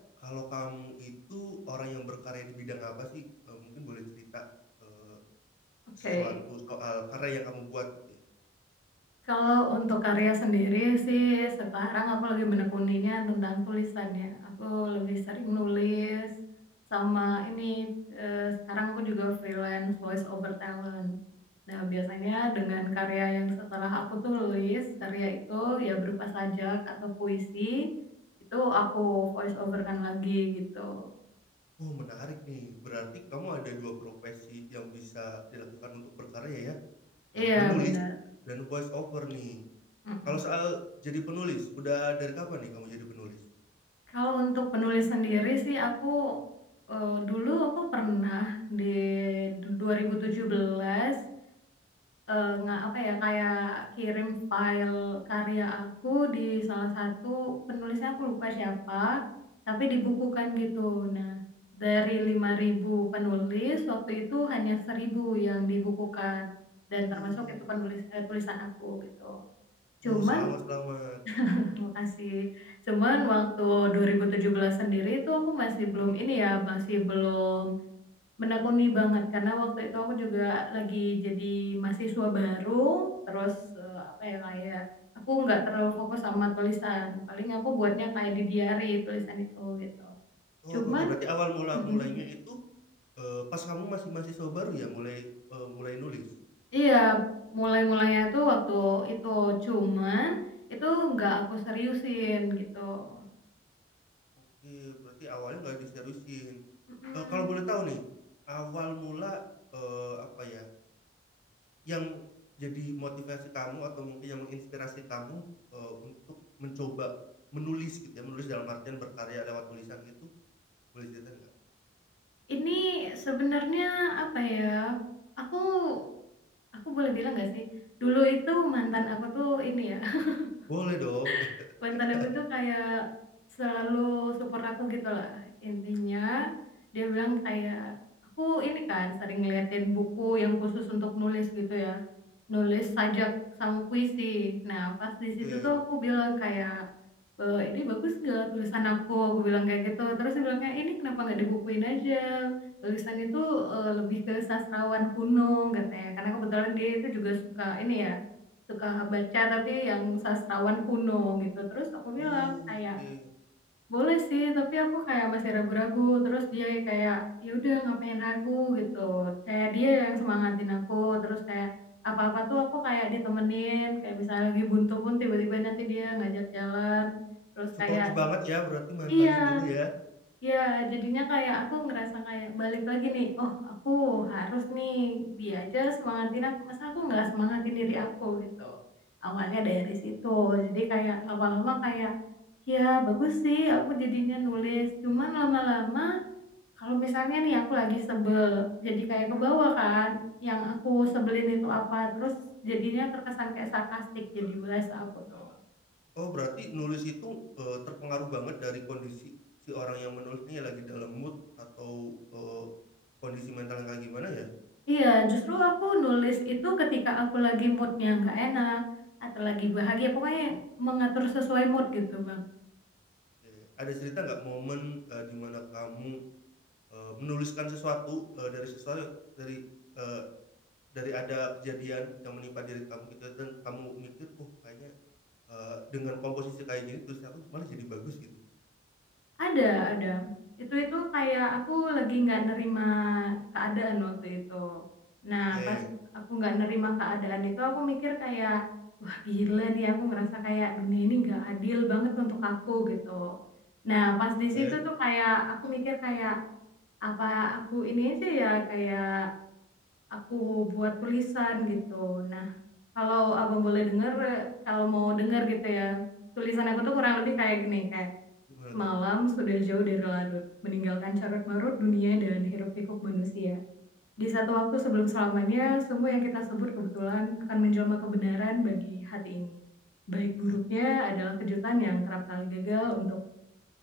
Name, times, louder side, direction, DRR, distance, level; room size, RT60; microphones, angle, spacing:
voice 1, 0.2-4.0 4.3-4.4 4.8-5.2 6.0-8.2 31.8-36.0 36.3-36.7 37.3-38.0 38.5-39.6 40.3-43.4 67.1-67.7 70.0-71.2 76.0-76.2 90.6-92.6 93.2-96.2 104.6-106.6 107.1-108.0 108.5-109.4 109.7-110.7 111.9-112.2 112.6-115.4 115.7-116.1 116.6-117.1 117.5-120.3 120.9-121.5 130.7-131.5 131.9-132.3 145.4-145.7 162.2-163.3 177.9-179.9 206.2-209.1 209.7-211.3 211.8-212.7 213.2-214.5 223.4-226.2 226.9-229.1 229.4-229.6 229.9-230.2 230.9-234.9 235.5-238.2 245.5-245.9 254.5-254.8 268.5-268.8 280.5-280.6, left 1 dB, 45° left, 6 dB, 0.9 m, -37 dB
voice 2, 6.0-6.4 9.3-16.3 16.9-21.2 21.7-27.9 28.5-31.1 37.3-38.1 40.0-40.4 44.1-46.4 46.9-51.1 52.3-59.2 59.7-61.4 61.7-66.5 66.9-69.4 70.0-70.5 71.3-77.7 78.4-84.8 85.3-90.1 90.7-91.2 91.8-92.1 96.7-97.2 97.5-100.4 100.8-103.2 107.0-107.5 122.5-125.0 125.5-126.0 126.9-127.6 128.0-130.5 131.2-133.1 133.6-136.5 136.9-137.9 138.4-142.0 142.5-143.3 143.6-146.9 147.4-152.5 152.8-158.2 158.8-163.0 163.9-171.7 172.0-177.2 177.6-178.1 179.1-179.7 180.4-188.8 189.2-192.1 192.7-196.2 196.8-202.3 202.6-204.0 204.3-205.5 214.9-218.8 219.3-222.4 239.4-240.3 240.7-244.8 245.2-245.8 246.3-248.6 249.0-253.4 253.8-256.4 257.0-259.3 260.3-262.5 263.0-266.1 266.4-268.1 268.7-272.7 273.0-273.6 274.2-279.6 280.1-283.2, left 1 dB, 90° left, 2 dB, 1.1 m, -29 dB
7.9 x 3.1 x 4.2 m, 0.80 s
head